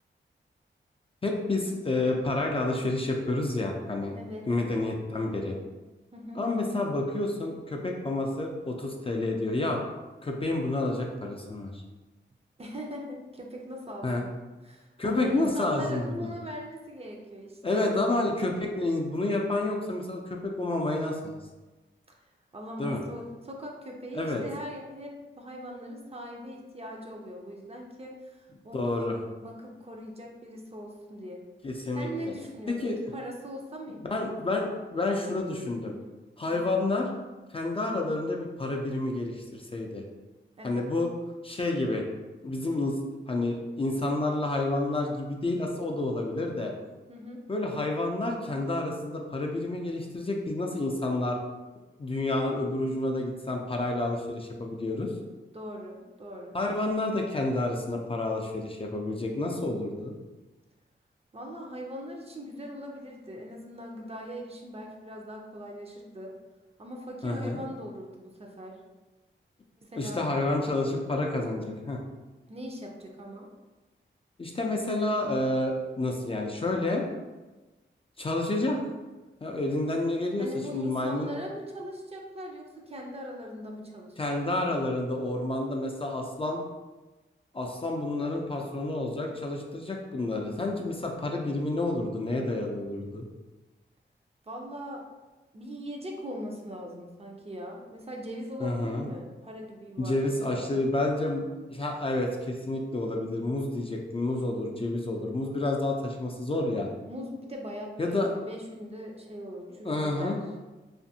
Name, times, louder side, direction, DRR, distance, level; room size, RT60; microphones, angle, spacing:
voice 1, 1.2-4.1 4.4-5.6 6.4-9.8 10.2-11.8 14.0-14.2 15.0-16.3 17.6-21.4 22.8-23.0 24.1-24.4 28.7-29.2 31.6-32.3 32.7-33.0 34.0-35.9 36.4-37.1 37.5-40.0 40.6-41.1 41.4-42.0 42.4-43.0 43.3-46.7 47.5-51.4 52.0-55.1 56.5-60.1 67.2-67.6 70.0-72.0 74.4-77.1 78.2-78.8 79.4-80.5 80.7-81.3 84.2-86.6 87.5-93.2 98.6-99.1 100.0-101.5 101.7-106.9 108.0-108.3 109.8-110.4, left 2 dB, 30° left, 0 dB, 0.4 m, -29 dB
voice 2, 4.1-4.5 6.1-6.5 12.6-14.3 14.6-17.9 22.5-29.1 29.4-31.4 31.9-34.4 36.4-36.6 40.6-40.8 47.1-47.4 55.5-56.6 61.3-66.3 66.8-68.8 69.8-70.3 72.5-73.5 80.4-84.2 94.4-95.0 95.5-100.8 107.1-110.4, equal, 30° right, 0 dB, 0.5 m, -40 dB
2.6 x 2.5 x 2.6 m, 1.2 s
cardioid pair, 65°, 20 cm